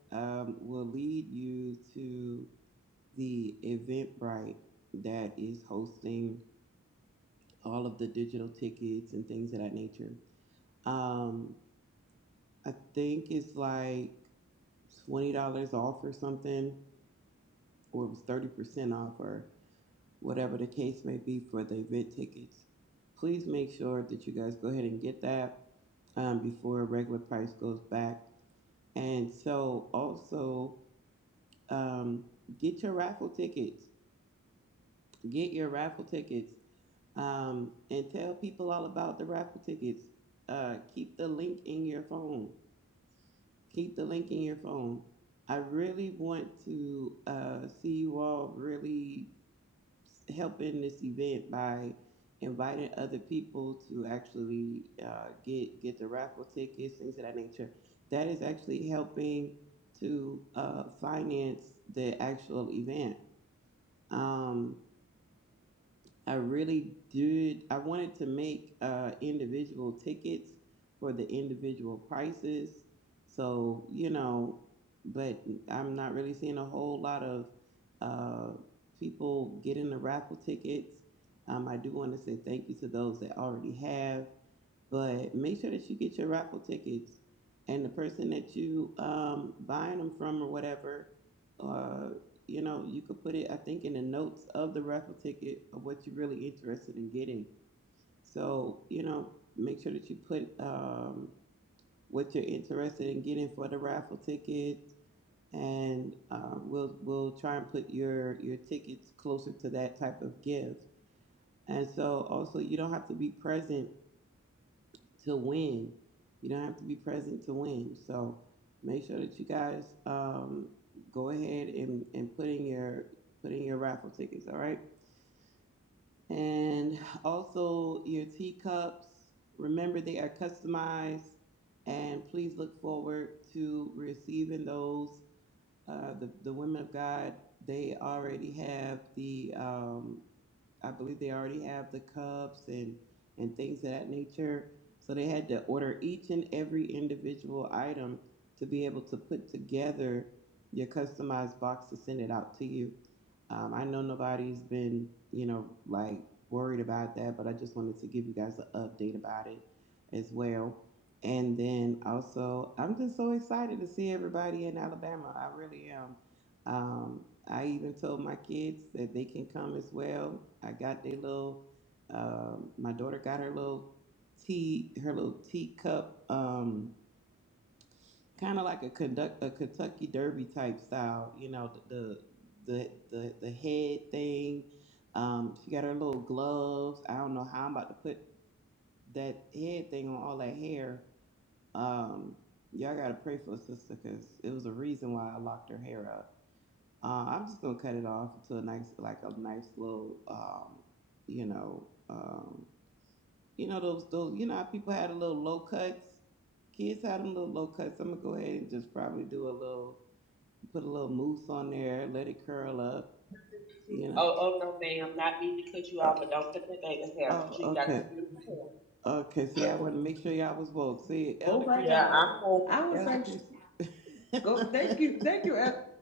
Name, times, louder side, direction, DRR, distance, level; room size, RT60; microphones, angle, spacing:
voice 1, 0.1-2.5 3.2-4.5 4.9-6.4 7.6-10.2 10.8-11.5 12.6-14.1 14.9-16.7 17.9-19.4 20.2-22.6 23.2-25.5 26.1-28.1 29.0-30.7 31.7-32.2 32.5-33.7 35.2-36.5 37.1-40.0 40.5-42.5 43.7-45.0 45.5-49.3 50.1-51.9 52.4-57.7 58.1-59.5 59.9-61.6 61.9-63.1 64.1-64.7 66.3-70.4 71.0-72.7 73.4-74.5 75.0-77.5 78.0-78.6 79.0-80.8 81.5-84.3 84.9-87.0 87.7-91.0 91.6-92.2 92.5-97.5 98.3-99.3 99.6-101.3 102.1-104.8 105.5-110.8 111.7-113.9 115.2-115.9 116.4-118.3 118.8-120.7 121.1-123.0 123.4-124.8 126.3-128.9 129.6-131.2 131.9-135.1 135.9-137.4 137.7-140.2 140.8-142.9 143.4-144.6 145.1-148.2 148.6-150.2 150.7-152.9 153.5-155.1 155.3-156.2 156.5-159.6 160.1-160.7 161.2-166.2 166.7-171.6 172.1-173.8 174.4-176.9 178.0-182.2 182.6-188.2 189.1-191.0 191.7-192.4 192.7-196.2 197.0-200.7 201.3-202.6 203.6-205.9 206.7-209.9 210.7-213.0 213.9-214.2 216.0-216.1 217.3-218.0 219.0-221.9 222.1-222.2 222.9-223.4 223.8-225.0, right 4 dB, 30° right, 8 dB, 0.3 m, -36 dB
voice 2, 213.3-218.7 219.6-219.7 221.8-222.6, right 1 dB, ahead, 5 dB, 1.3 m, -32 dB
voice 3, 221.5-222.3 222.7-223.3 224.4-225.7, left 1 dB, 30° left, 5 dB, 1.1 m, -29 dB
13.0 x 5.0 x 4.4 m, 0.75 s
head